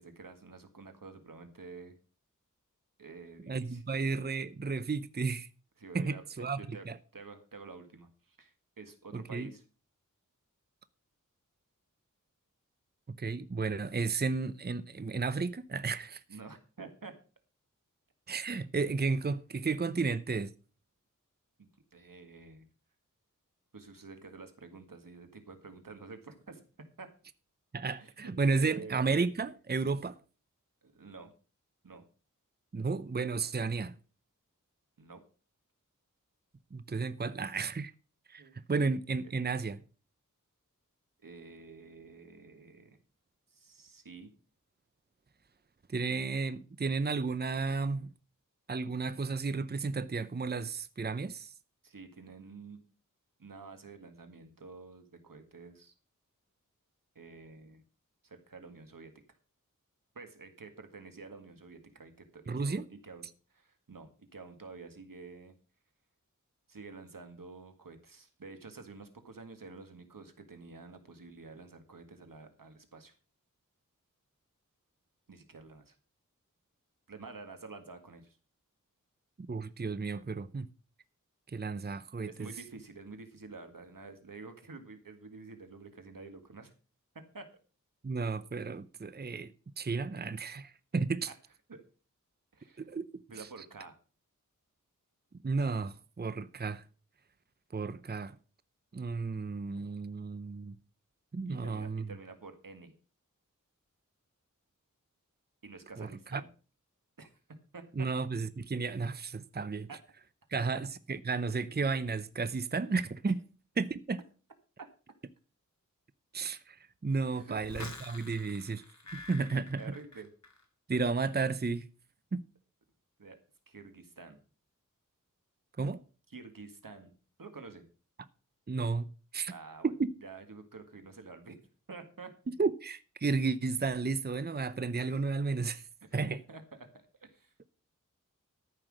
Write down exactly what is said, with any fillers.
Pensé que era una, una cosa supremamente eh, Hay un difícil. país re, re ficti. Sí, bueno, ya, yo, yo te, Sudáfrica. te hago, te hago la última. Es otro Ok, país. ok. Bueno, ¿es en, en, en África? No. Eh, ¿Qué, qué- qué continente es? Eh, pues usted es el que hace las preguntas y ese tipo de preguntas no se pueden hacer. Bueno, ¿es en Eh, América? ¿Europa? no, no, No, bueno, Oceanía. no. Entonces, ¿en cuál? Ah, bueno, en, en, en Asia. Eh, sí, ¿Tiene, tienen alguna, alguna cosa así representativa como las pirámides? sí, tienen una base de lanzamientos de cohetes eh, cerca de la Unión Soviética. Pues eh, que pertenecía a la Unión Soviética y que, to- y que, ¿Rusia? aún- y que aún- no, y que aún todavía sigue, sigue lanzando cohetes. De hecho, hasta hace unos pocos años eran los únicos que tenían la posibilidad de lanzar cohetes a la- al espacio, ni siquiera la NASA. Además, la NASA lanzaba con ellos. Uf, Dios mío, pero mm, que lanza Es muy cohetes. difícil, es muy difícil, la verdad. Una vez le digo que es muy, es muy difícil el nombre, casi nadie lo conoce. No, pero eh, China. Empieza por K. No, porca, porca. Mm, y termina, y no, termina por N. Y no es porca. Kazajistán. No, pues es que Kenia, no, pues está bien. Caja, es que- ja, no sé qué vainas, ¿casi están? No, paila, está muy difícil. ¿Me rinde? Tiró a matar, sí. Es Kirguistán. ¿Cómo? Kirguistán. ¿No lo conoce? No. Ah, bueno, ya yo creo que hoy no se le va a olvidar. Kirguistán, listo. Bueno, aprendí algo nuevo al menos.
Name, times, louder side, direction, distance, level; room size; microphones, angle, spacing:
voice 1, 0.0-2.0 3.0-3.8 5.8-6.9 7.1-9.6 16.3-17.1 21.6-22.7 23.7-26.6 27.0-27.1 28.0-28.3 28.6-29.0 30.8-31.3 31.8-32.0 35.0-35.2 38.4-38.6 39.2-39.3 41.2-43.0 43.5-44.3 51.8-52.8 53.4-55.9 57.2-57.8 58.2-59.1 60.2-65.5 66.7-73.2 75.3-76.0 77.1-78.4 82.3-86.7 87.1-87.5 91.7-91.8 92.5-92.8 93.3-94.0 101.5-102.9 105.6-106.5 107.2-107.3 107.7-108.1 109.9-110.0 110.5-110.6 114.8-114.9 117.3-117.6 118.8-119.0 119.8-120.3 123.2-123.4 123.7-124.4 126.3-127.1 127.4-127.9 129.5-129.9 130.2-131.6 131.9-132.3 136.1-137.5, right 4 dB, 90° right, 1.8 m, -49 dB
voice 2, 3.5-5.5 5.9-6.6 6.9-7.0 9.1-9.5 13.2-16.2 18.3-20.5 27.7-30.2 32.7-33.9 36.7-37.9 38.3-38.4 38.7-39.8 45.9-48.1 48.7-51.5 62.5-62.9 79.5-80.7 81.5-82.5 88.0-89.5 89.8-91.3 92.8-93.0 95.4-96.8 97.7-98.3 98.9-100.8 101.3-102.1 106.0-106.4 108.0-109.9 110.5-113.3 113.8-114.2 116.3-116.8 117.0-118.8 119.1-119.8 120.9-121.9 122.3-122.4 125.8-126.0 128.7-129.1 129.3-129.5 129.8-130.1 132.5-135.8 136.1-136.4, right 4 dB, 30° right, 0.6 m, -33 dB
sound 1, 117.6-120.6 120.9-121.4, left 2 dB, 55° left, 2.5 m, -47 dB
14.0 x 5.8 x 6.3 m
wide cardioid pair, 50°, 33 cm